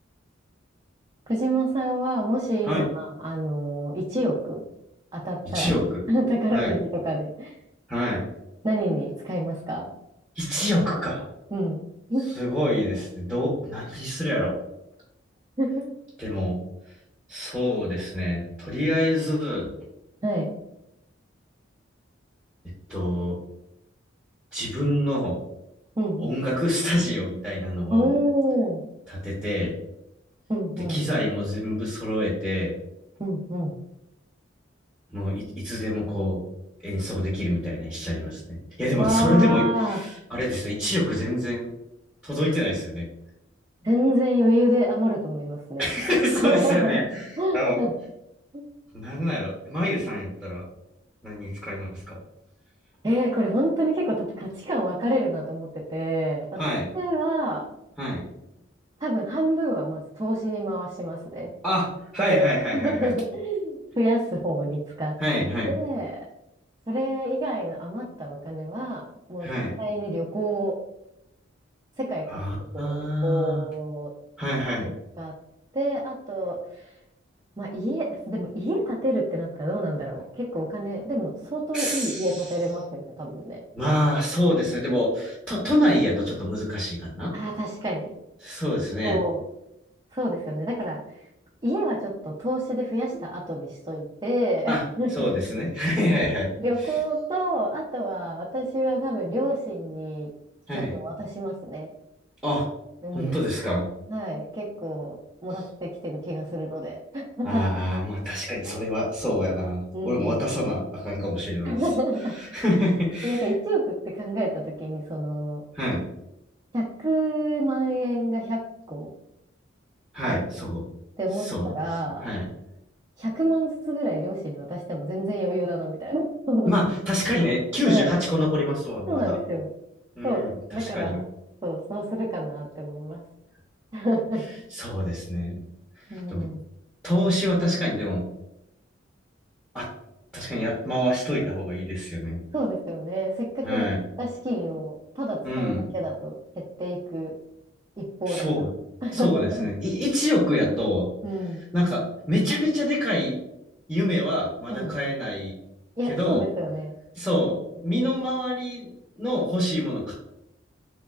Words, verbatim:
小島さんはもし、はい、あのいちおく当たったらいちおく宝くじとかで、はい、何に使いますか？いちおくか。うん。すごいですね。どう何するやろ。でもそうですね。とりあえず、はい。えっと自分の音楽スタジオみたいなのを建てて、うん、で機材も全部揃えて、うんうん、もう い, いつでもこう演奏できるみたいにしちゃいますね。いやでもそれでもあれですね、いちおく全然届いてないですよね。全然余裕で余ると思いますね。そうですよね。あの何なんやろ、まゆさんやったら何に使いますか？えー、これ本当に結構価値観分かれるなと思ってて、私は、はい、多分半分はまず投資に回しますね。あ、はいはいはいはい。増やす方に使って、はいはい、それ以外の余ったお金はもう絶対に旅行、はい、世界各国を使って、あと、まあ家、でも家建てるってなったらどうなんだろう。結構お金、でも相当いい家建てれますよね、多分ね。まあそうですね。でも都、都内やとちょっと難しいかな。あ、確かに。そうですね。そう、そうですよね。だから家はちょっと投資で増やした後にしといて。あ、そうですね。旅行と、あとは私は多分両親にちょっと渡しますね。はい、あ、うん、本当ですか。はい、結構もらってきてる気がするので。ああ、まあ確かにそれはそうやな。うん、俺も渡さなあかんかもしれないです。なんかいちおくって考えた時にその、はい、ひゃくまんえんがひゃっこ。はい、そう。って思ったら、はい、ひゃくまんずつぐらい両親に渡しても全然余裕だなみたいな。まあ確かにね、きゅうじゅうはちこ残りますもんね。そうなんですよ。そう、確かに。そう、そうするかなって思います。そうですね。うん、投資は確かにでも、あ、確かにや回しといた方がいいですよね。そうですよね。せっかく得た資金をただ使うだけだと減っていく一方だと、うん、そう、そうですね。いちおくやと、うん、なんかめちゃめちゃでかい夢はまだ買えないけど、うん、そうですよね。そう、身の回りの欲しいもの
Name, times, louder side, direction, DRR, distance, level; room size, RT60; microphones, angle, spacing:
voice 1, 1.3-4.6 5.1-5.7 6.1-7.5 8.6-9.9 11.5-11.8 12.1-12.3 15.6-15.8 20.2-20.5 26.0-26.3 27.9-28.8 30.5-31.0 33.2-33.7 38.9-40.0 43.8-45.9 46.4-47.1 47.4-47.9 48.5-48.6 53.0-56.6 56.9-57.6 59.0-61.5 62.2-65.1 65.7-66.1 66.9-69.0 69.3-70.7 72.0-72.4 72.7-74.1 75.2-75.3 75.7-76.6 77.6-83.6 87.3-88.1 89.0-89.4 90.1-91.0 91.6-95.3 96.6-100.3 100.7-101.9 103.0-103.4 104.1-105.2 105.4-107.6 109.9-110.4 111.6-112.3 113.2-115.6 116.7-118.6 118.9-119.1 120.2-120.4 121.2-122.2 123.2-126.7 127.9-128.1 129.1-129.7 130.2-131.2 131.6-133.2 133.9-134.4 136.1-136.6 142.5-143.8 144.2-146.4 146.8-147.3 148.0-148.5 149.0-149.7 151.2-151.6 154.7-155.0 156.0-157.0, right 1 dB, 20° right, -4 dB, 0.5 m, -27 dB
voice 2, 5.5-6.0 6.5-6.7 7.9-8.2 10.3-11.3 12.4-14.5 16.2-16.6 17.3-19.7 22.9-23.4 24.5-25.4 26.2-28.1 29.1-29.7 30.9-32.7 35.1-36.4 36.8-41.7 42.2-43.1 45.8-47.2 47.5-47.8 48.9-50.6 51.2-52.2 56.6-56.9 58.0-58.2 61.6-61.9 62.1-63.1 65.2-65.7 69.4-69.7 72.3-73.6 74.4-74.9 81.7-82.4 83.7-87.3 88.4-89.2 94.7-94.8 95.2-96.5 100.7-100.9 102.4-102.7 103.1-103.8 107.4-111.8 112.5-113.5 115.7-116.0 120.1-120.8 121.4-121.7 122.2-122.4 126.6-129.4 130.1-131.2 134.7-135.6 136.1-136.5 137.0-138.2 139.7-139.8 140.3-142.4 143.6-144.0 145.4-145.9 148.3-148.7 149.1-151.1 151.7-152.0 152.3-153.4 153.9-155.5 156.1-156.4 157.1-158.9 159.2-160.1, left 1 dB, 5° left, -7 dB, 0.8 m, -26 dB
3.4 x 3.1 x 2.3 m, 0.83 s
head